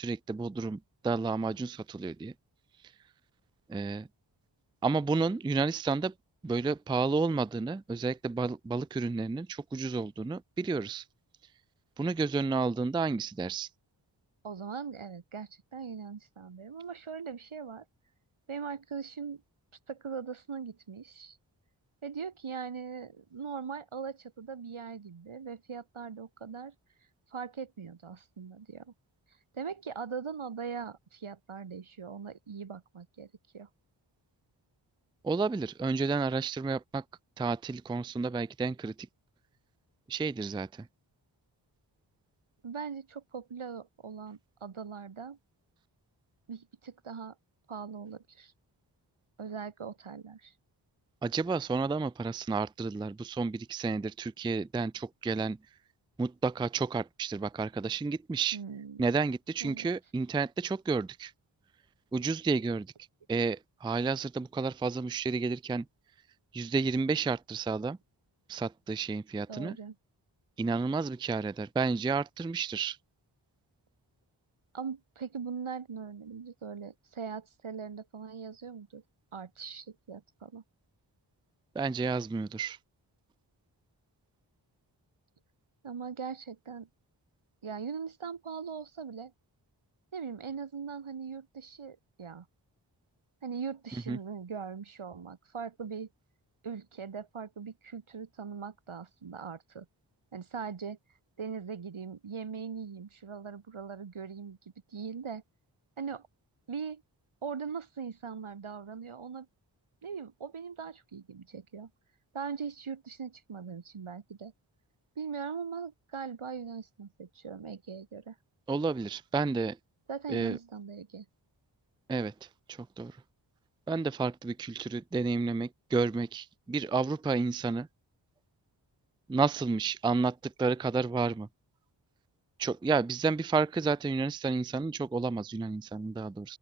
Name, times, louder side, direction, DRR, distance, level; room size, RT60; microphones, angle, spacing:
voice 1, 0.0-2.3 3.7-4.1 4.8-6.1 6.4-11.0 12.0-13.7 35.2-37.0 37.4-39.1 40.1-40.9 51.2-55.6 56.2-58.6 59.0-61.3 62.1-62.9 63.3-65.9 66.5-68.0 68.5-69.8 70.6-73.0 81.8-82.8 94.1-94.2 118.7-119.8 120.3-120.6 122.1-122.3 122.7-123.2 123.9-127.9 129.3-131.5 132.6-136.6, right 4 dB, 10° right, 0.3 m, -31 dB
voice 2, 14.4-17.8 18.5-19.4 19.9-21.4 22.0-26.7 27.3-28.9 29.5-33.7 42.6-45.4 46.5-47.3 47.7-48.5 49.4-50.5 58.5-59.0 59.6-59.9 69.5-70.0 74.7-79.0 79.3-80.6 85.8-86.9 87.6-89.3 90.1-92.5 93.4-96.1 96.6-99.9 100.3-101.0 101.4-104.6 104.9-105.4 106.0-106.2 106.7-107.0 107.4-109.5 110.0-111.9 112.3-114.5 115.2-118.3 120.1-121.3, right 6 dB, 80° right, 4.7 m, -40 dB
open air
wide cardioid pair, 110°, 48 cm